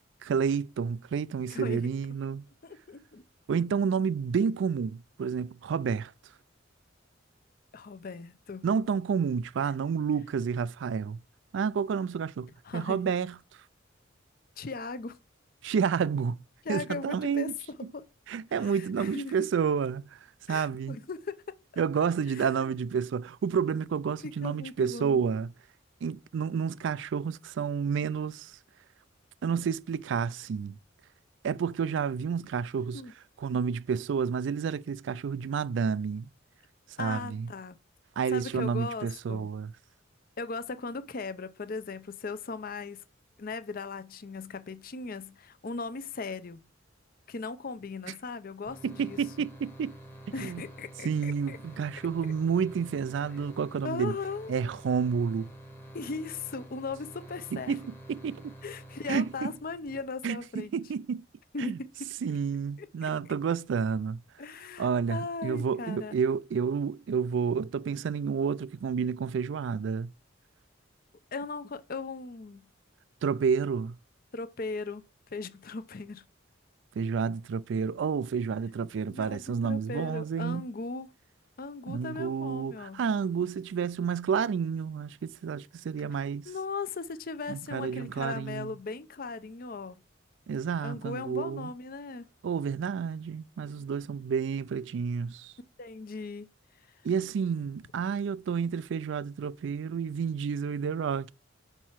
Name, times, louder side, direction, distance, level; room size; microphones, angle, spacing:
voice 1, 0.2-2.4 3.5-6.1 8.6-11.2 11.5-13.4 15.6-16.4 16.7-17.5 18.3-20.1 20.5-21.0 21.8-25.5 26.0-28.5 29.4-30.8 31.4-33.0 33.4-36.3 37.0-37.5 38.2-39.7 48.8-50.0 50.4-50.6 51.0-54.2 54.5-55.5 57.5-57.8 58.1-58.5 59.1-59.5 60.2-61.2 61.6-61.8 62.2-64.2 64.8-70.1 73.2-74.0 77.0-80.7 81.9-86.4 87.5-88.7 90.5-91.7 92.4-95.5 97.0-101.3, right 6 dB, 65° right, 0.3 m, -30 dB
voice 2, 1.5-1.9 2.6-3.2 7.7-8.7 12.6-13.0 14.6-15.2 16.6-18.1 18.6-19.3 20.5-21.4 21.7-21.8 22.3-22.7 24.2-25.3 32.9-33.1 37.0-37.8 38.3-39.5 40.4-43.0 43.4-46.6 47.3-49.2 50.3-51.6 53.8-54.5 55.9-57.8 58.6-60.8 61.5-62.1 62.8-63.1 64.4-66.1 71.3-72.6 74.3-76.2 79.1-81.1 81.6-83.1 86.4-90.0 90.8-92.3 95.8-96.5, left 4 dB, 45° left, 0.6 m, -38 dB
sound 1, 48.7-60.0, right 1 dB, 10° left, 1.0 m, -48 dB
5.5 x 4.7 x 5.7 m
head